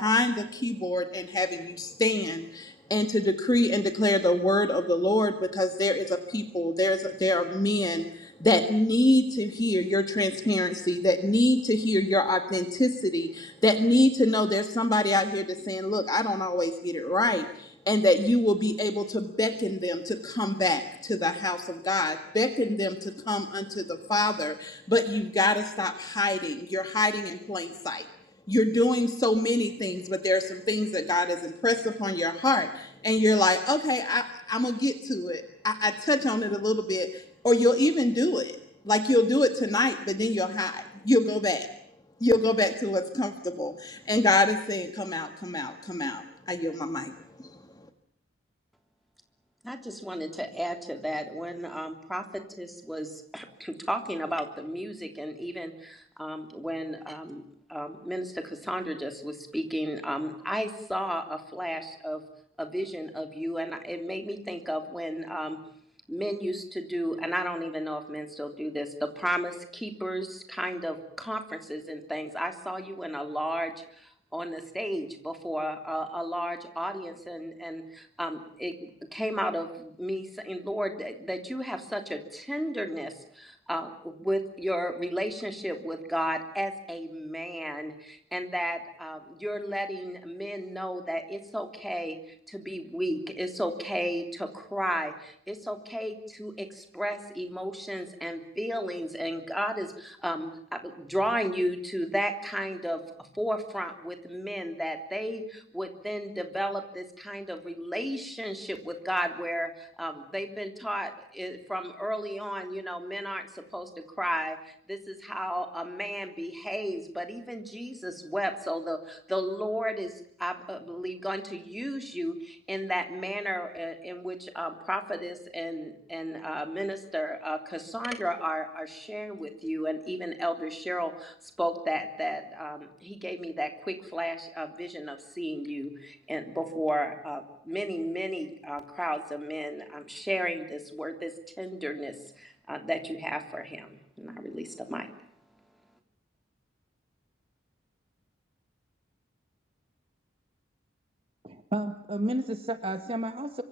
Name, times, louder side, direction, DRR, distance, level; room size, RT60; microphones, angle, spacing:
voice 1, 0.0-28.1 28.5-38.6 38.9-41.7 42.2-47.1, left 1 dB, 20° left, 8 dB, 1.7 m, -25 dB
voice 2, 49.6-57.4 57.7-62.2 62.6-65.6 66.1-92.2 92.5-114.6 114.9-120.1 120.4-143.9 144.2-145.1, equal, ahead, 5 dB, 3.2 m, -33 dB
voice 3, 151.4-153.6, right 1 dB, 30° right, 9 dB, 1.8 m, -31 dB
26.0 x 24.5 x 7.1 m, 0.68 s
head